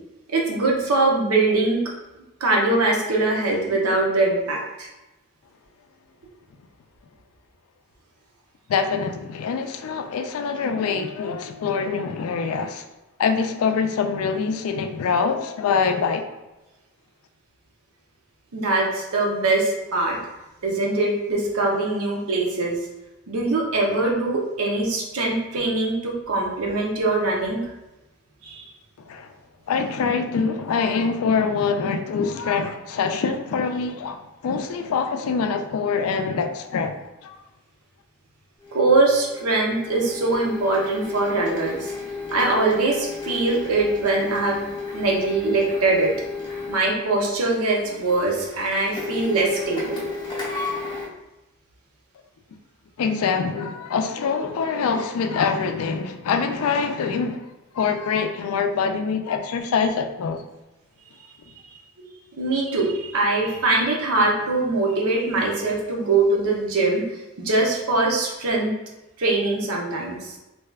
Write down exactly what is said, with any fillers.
It's good for building cardiovascular health without the impact. Definitely. And it's not it's another way to explore new areas. I've discovered some really scenic routes by bike. That's the best part, isn't it? Discovering new places. Do you ever do any strength training to complement your running? I try to. I aim for one or two strength sessions for a week, mostly focusing on a core and leg strength. Core strength is so important for runners. I always feel it when I have neglected it. My posture gets worse and I feel less stable. Exactly. A strong core helps with everything. I've been trying to incorporate more bodyweight exercise at home. Me too. I find it hard to motivate myself to go to the gym just for strength training sometimes.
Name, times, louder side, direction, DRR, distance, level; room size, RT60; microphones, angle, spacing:
voice 1, 0.3-1.8 2.4-4.9 18.5-20.2 20.6-22.8 23.3-27.6 28.4-28.7 38.7-41.9 42.3-44.6 44.9-46.1 46.7-50.1 62.0-62.1 62.4-68.7 69.2-70.4, right 2 dB, 85° right, -1 dB, 0.7 m, -22 dB
voice 2, 8.7-12.8 13.2-16.4 29.0-29.3 29.7-37.4 53.0-57.5 57.7-60.4, left 5 dB, 80° left, 7 dB, 0.3 m, -24 dB
Printer, 38.6-51.1, left 4 dB, 20° left, 0.5 m, -33 dB
2.6 x 2.3 x 3.3 m, 1.0 s
head